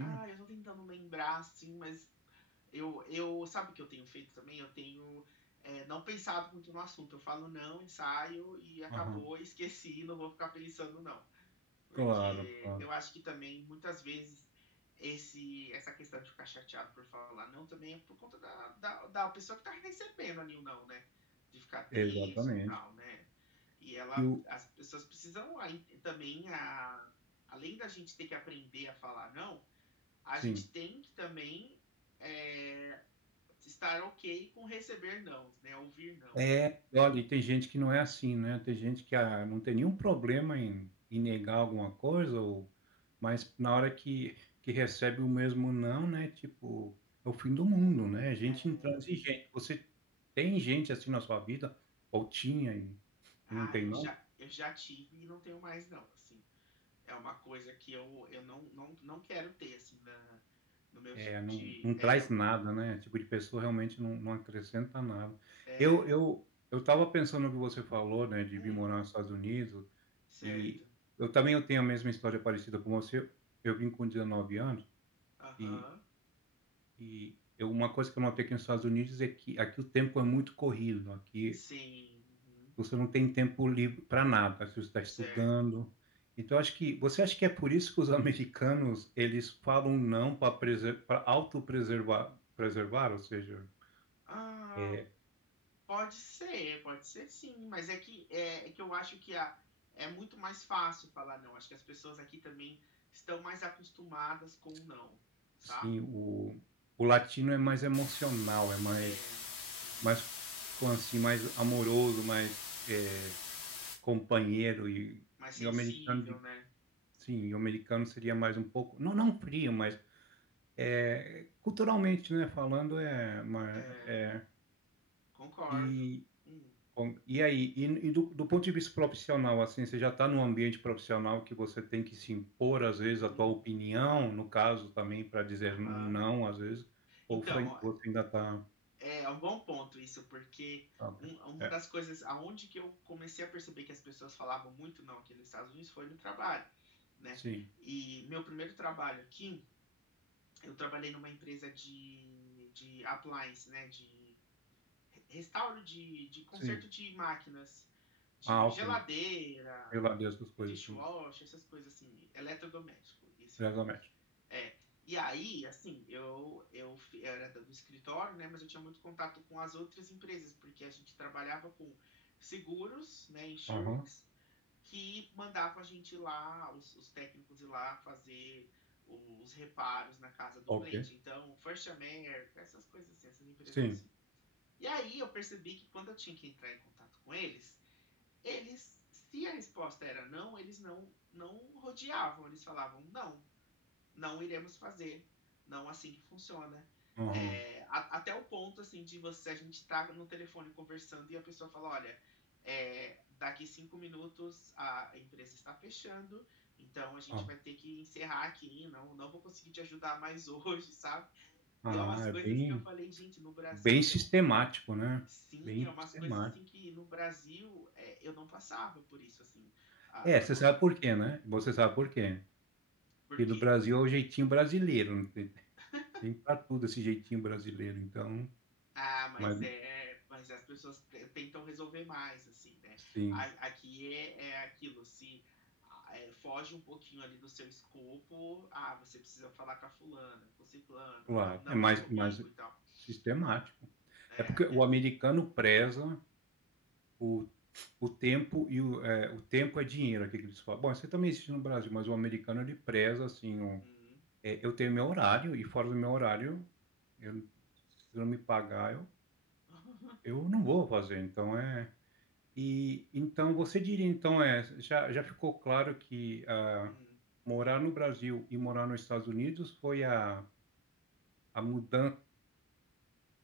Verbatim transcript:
Ah, eu tô tentando lembrar, assim, mas eu, eu sabe o que eu tenho feito também? Eu tenho é, não pensado muito no assunto. Eu falo não, ensaio e acabou, uhum. esqueci, não vou ficar pensando não. Porque claro, claro. eu acho que também, muitas vezes, esse, essa questão de ficar chateado por falar não também é por conta da, da, da pessoa que tá recebendo ali o não, né? De ficar triste e tal, né? E ela, e o... as pessoas precisam aí, também, a, além da gente ter que aprender a falar não, a Sim. gente tem que também é, estar ok com receber não, né? Ouvir não. É, olha, e tem gente que não é assim, né? Tem gente que ah, não tem nenhum problema em, em negar alguma coisa, ou, mas na hora que, que recebe o mesmo não, né? Tipo, é o fim do mundo, né? A gente é. intransigente. Você tem gente assim na sua vida, ou tinha, e não ah, tem não? Eu já, eu já tive e não tenho mais não, assim. É uma coisa que eu, eu não, não, não quero ter, assim, na, no meu é, tipo não, de... Não é, traz nada, né? Tipo de pessoa realmente não, não acrescenta nada. É... Eu, eu, eu tava pensando no que você falou, né? De vir morar nos Estados Unidos. Certo. E eu também eu tenho a mesma história parecida com você. Eu vim com dezenove anos. Aham. E, e eu, uma coisa que eu notei aqui nos Estados Unidos é que aqui o tempo é muito corrido. Aqui Sim. você não tem tempo livre para nada. Se você está estudando... Então, acho que você acha que é por isso que os americanos, eles falam não para preser, para autopreservar, preservar, ou seja... Ah, é... Pode ser, pode ser sim, mas é que, é, é que eu acho que a, é muito mais fácil falar não. Acho que as pessoas aqui também estão mais acostumadas com o não, sabe? Sim, o, o latino é mais emocional, é mais, é. mais, como assim, mais amoroso, mais... É, companheiro e, mais sensível, e o americano, né? Sim, o americano seria mais um pouco, não, não frio, mas é, culturalmente, né, falando é, mais, é, é concordo. E, hum. bom, e aí, e, e do, do ponto de vista profissional, assim, você já está num ambiente profissional que você tem que se impor às vezes a tua opinião, no caso também para dizer ah. não, às vezes, ou então, foi, você ainda está É, é um bom ponto isso, porque ah, um, uma é. das coisas, aonde que eu comecei a perceber que as pessoas falavam muito não aqui nos Estados Unidos foi no trabalho, né? Sim. E meu primeiro trabalho aqui, eu trabalhei numa empresa de, de appliance, né? De restauro, de, de conserto Sim. de máquinas, de ah, okay. geladeira, geladeira, essas coisas, dishwasher, essas coisas assim, eletrodoméstico. Isso. Eletrodoméstico. É. E aí, assim, eu, eu, eu era do escritório, né, mas eu tinha muito contato com as outras empresas, porque a gente trabalhava com seguros, né, insurance, uhum. que mandavam a gente ir lá, os, os técnicos ir lá fazer os reparos na casa do okay. cliente. Então, First America, essas coisas assim, essas empresas Sim. assim. E aí eu percebi que quando eu tinha que entrar em contato com eles, eles, se a resposta era não, eles não, não rodeavam, eles falavam não. Não iremos fazer, não assim que funciona. Uhum. É, a, até o ponto, assim, de você, a gente tá no telefone conversando e a pessoa fala, olha, é, daqui cinco minutos a empresa está fechando, então a gente uhum. vai ter que encerrar aqui, não, não vou conseguir te ajudar mais hoje, sabe? Ah, é umas é coisas bem, que eu falei, gente, no Brasil... Bem sistemático, né? Sim, bem é umas coisas assim que no Brasil é, eu não passava por isso, assim. A, é, você sabe por quê, né? Você sabe por quê? Porque do Brasil é o jeitinho brasileiro, tem, tem pra tudo esse jeitinho brasileiro, então... Ah, mas, mas... É, mas as pessoas tentam resolver mais, assim, né? Sim. A, aqui é, é aquilo, se é, foge um pouquinho ali do seu escopo, ah, você precisa falar com a fulana, com o ciclano, claro, não, é mais, mais sistemático. É, é porque é. o americano preza o... O tempo e o, é, o tempo é dinheiro, aqui que eles falam. Bom, isso também existe no Brasil, mas o americano ele preza assim, o, uhum. é, eu tenho meu horário e fora do meu horário, eu, se não me pagar, eu, eu não vou fazer. Então é, e então você diria então é, já, já ficou claro que uh, uhum. morar no Brasil e morar nos Estados Unidos foi a a mudança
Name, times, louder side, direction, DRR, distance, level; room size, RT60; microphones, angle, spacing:
voice 1, 0.0-2.0 2.3-2.4 2.7-11.5 11.9-14.7 15.0-21.0 21.5-23.2 23.8-27.1 27.5-29.6 30.2-31.8 32.2-33.0 33.6-36.4 48.5-49.1 53.5-56.4 57.0-60.4 60.9-62.3 65.6-66.1 68.6-68.9 70.3-70.9 75.4-76.0 81.5-82.7 85.1-85.5 94.3-95.0 95.9-99.5 99.9-102.8 103.3-105.2 105.6-105.9 109.0-110.2 113.0-113.4 115.4-116.6 123.7-124.2 125.3-126.1 126.5-126.7 133.2-133.6 135.6-136.2 137.1-137.8 139.0-149.6 150.6-154.3 155.3-157.8 158.4-160.0 160.7-163.1 163.4-163.6 164.5-164.7 165.1-174.2 174.8-178.6 179.1-183.8 184.8-187.7 188.4-188.9 189.3-193.4 194.1-195.2 195.7-196.8 197.3-202.3 202.6-203.1 203.4-211.5 211.9-214.2 215.3-220.6 223.3-223.7 225.8-226.2 229.0-235.6 235.9-243.2 244.3-244.6 253.6-254.2 259.7-260.2 266.8-267.1, left 1 dB, 75° left, -1 dB, 1.7 m, -46 dB
voice 2, 11.9-12.8 21.9-22.7 24.2-24.4 30.4-30.6 36.3-42.6 43.2-44.3 44.7-46.3 46.6-46.9 47.2-49.8 50.4-51.7 52.1-52.9 53.5-54.1 61.1-66.4 66.7-69.8 70.4-70.7 71.2-73.2 73.6-74.8 75.6-75.8 77.0-77.3 77.6-79.7 79.9-81.6 82.8-85.1 85.4-85.9 86.4-93.6 94.8-95.0 105.8-106.6 107.0-109.1 110.0-110.2 110.8-112.6 112.9-113.3 114.1-115.2 115.6-116.4 117.3-119.9 120.8-124.4 125.7-126.2 127.0-136.8 137.3-138.6 141.0-141.1 141.6-141.7 147.4-147.6 156.6-156.8 158.5-158.9 159.9-161.0 163.6-164.0 173.7-174.0 180.7-181.0 183.7-184.0 197.2-197.6 207.3-207.4 211.8-212.8 213.8-215.2 215.6-215.9 216.1-216.5 220.2-222.4 223.4-225.5 226.2-228.5 229.4-229.6 233.1-233.4 241.3-242.4 243.1-243.6 244.5-246.2 247.2-247.4 247.7-253.8 254.4-256.6 257.2-257.4 258.1-259.0 260.2-261.9 262.6-266.9 267.5-270.4 271.5-272.1, right 4 dB, 45° right, 9 dB, 0.5 m, -33 dB
sound 1, 107.9-113.9, left 5 dB, 55° left, 1.5 m, -44 dB
6.6 x 2.5 x 2.9 m, 0.27 s
head